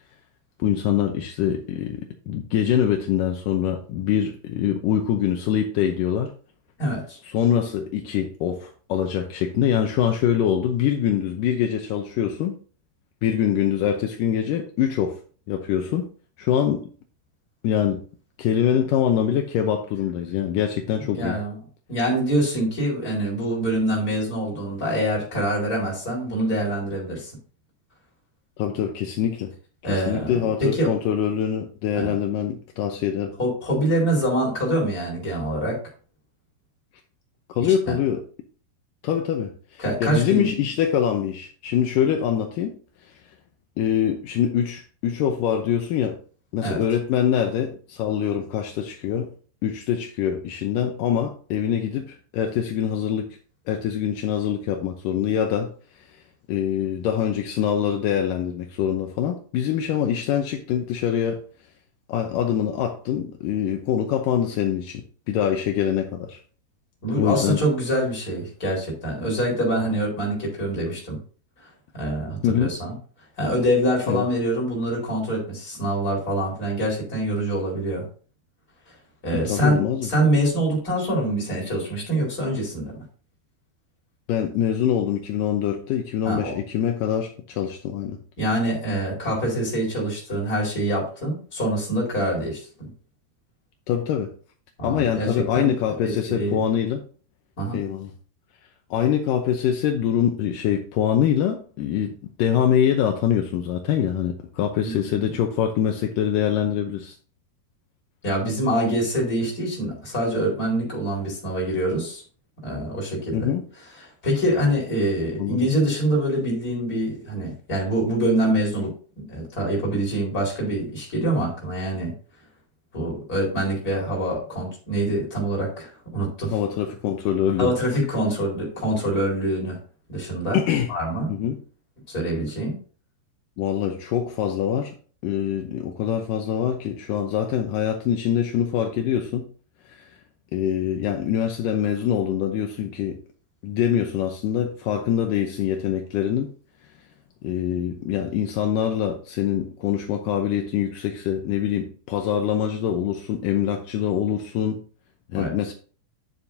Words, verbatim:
Bu insanlar işte e, gece nöbetinden sonra bir e, uyku günü, sleep day diyorlar. Evet. Sonrası iki off alacak şeklinde. Yani şu an şöyle oldu. Bir gündüz, bir gece çalışıyorsun. Bir gün gündüz, ertesi gün gece üç off yapıyorsun. Şu an yani kelimenin tam anlamıyla kebap durumdayız. Yani gerçekten çok iyi. Yani, yani diyorsun ki yani bu bölümden mezun olduğunda eğer karar veremezsen bunu değerlendirebilirsin. Tabii tabii kesinlikle. Kesinlikle Ee, hafıza peki kontrolörlüğünü e, değerlendirmen tavsiye ederim. ho- hobilerine zaman kalıyor mu yani genel olarak Kalıyor işten? kalıyor. Tabii tabii. Ka- Ya kaç bizim iş gün? işte kalan bir iş. Şimdi şöyle anlatayım. Ee, şimdi üç üç off var diyorsun ya. Mesela Evet. öğretmenler de sallıyorum kaçta çıkıyor? üçte çıkıyor işinden ama evine gidip ertesi gün hazırlık, ertesi gün için hazırlık yapmak zorunda ya da e, daha önceki sınavları değerlendirmek zorunda falan. Bizim iş ama işten çıktın dışarıya a- adımını attın, e, konu kapandı senin için. Bir daha işe gelene kadar. Bu O aslında yüzden. çok güzel bir şey gerçekten. Özellikle ben hani öğretmenlik yapıyorum demiştim. Ee, Hı hı. hatırlıyorsan. Yani ödevler Evet. falan veriyorum. Bunları kontrol etmesi, sınavlar falan filan gerçekten yorucu olabiliyor. E, Ee, tabii sen olmaz mı? sen mezun olduktan sonra mı bir sene çalışmıştın yoksa öncesinde mi? Ben mezun oldum iki bin on dörtte. Ha, iki bin on beş o. Ekim'e kadar çalıştım aynen. Yani e, K P S S'ye çalıştın, her şeyi yaptın. Sonrasında karar değiştirdin. Tabii tabii. Ama Aa, yani tabii aynı gerçekten K P S S etkili. puanıyla Aha. eyvallah. Aynı K P S S durum şey puanıyla e, D H M İ'ye de atanıyorsun zaten ya hani Hı. K P S S'de çok farklı meslekleri değerlendirebilirsin. Ya bizim A G S değiştiği için sadece öğretmenlik olan bir sınava giriyoruz. Ee, o Hı şekilde. hı. Peki hani e, Anladım. İngilizce dışında böyle bildiğin bir hani yani bu bu bölümden mezun olup e, ta- yapabileceğin başka bir iş geliyor mu aklına? Yani bu öğretmenlik ve hava kont neydi tam olarak unuttum. Hava trafik Hava kontrolörlüğü. trafik kontrol kontrolörlüğünü dışında var Hı mı hı. söyleyebileceğin? Vallahi çok fazla var. Ee, o kadar fazla var ki şu an zaten hayatın içinde şunu fark ediyorsun. Ee, yani üniversiteden mezun olduğunda diyorsun ki demiyorsun aslında farkında değilsin yeteneklerinin. Ee, yani insanlarla senin konuşma kabiliyetin yüksekse ne bileyim pazarlamacı da olursun, emlakçı da olursun. Yani Evet.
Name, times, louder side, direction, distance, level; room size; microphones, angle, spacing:
voice 1, 0.6-6.3 7.3-12.6 13.2-15.2 15.5-16.1 16.4-16.9 17.6-18.0 18.4-21.4 28.6-29.5 29.8-33.4 37.5-38.2 39.0-42.7 43.8-46.2 46.5-49.3 49.6-53.3 53.7-55.7 56.5-61.4 62.1-65.0 65.3-66.4 67.2-67.6 72.4-72.7 74.1-74.3 79.3-80.1 84.3-88.2 93.9-94.3 94.8-97.0 97.7-98.1 98.9-102.1 102.4-107.2 113.3-113.6 115.4-115.7 126.5-127.7 130.5-130.9 131.3-131.6 133.6-134.9 135.2-139.5 139.9-140.1 140.5-143.2 143.6-146.5 147.4-154.8 155.3-155.7, left 9 dB, 80° left, 2.0 m, -24 dB
voice 2, 6.8-7.2 21.0-21.6 21.9-27.3 29.8-30.9 31.9-32.1 33.4-35.8 37.9-38.0 39.8-40.5 46.6-46.8 67.0-71.2 71.9-72.9 73.4-78.0 79.2-82.9 86.2-86.5 88.4-92.9 94.8-96.6 97.6-97.8 104.8-105.3 108.2-112.2 112.6-113.5 114.2-122.1 122.9-126.6 127.6-129.8 130.1-130.6 130.9-131.3 132.1-132.8 155.3-155.5, right 1 dB, 20° left, 4.5 m, -25 dB
11.0 x 7.2 x 2.7 m
omnidirectional pair, 4.7 m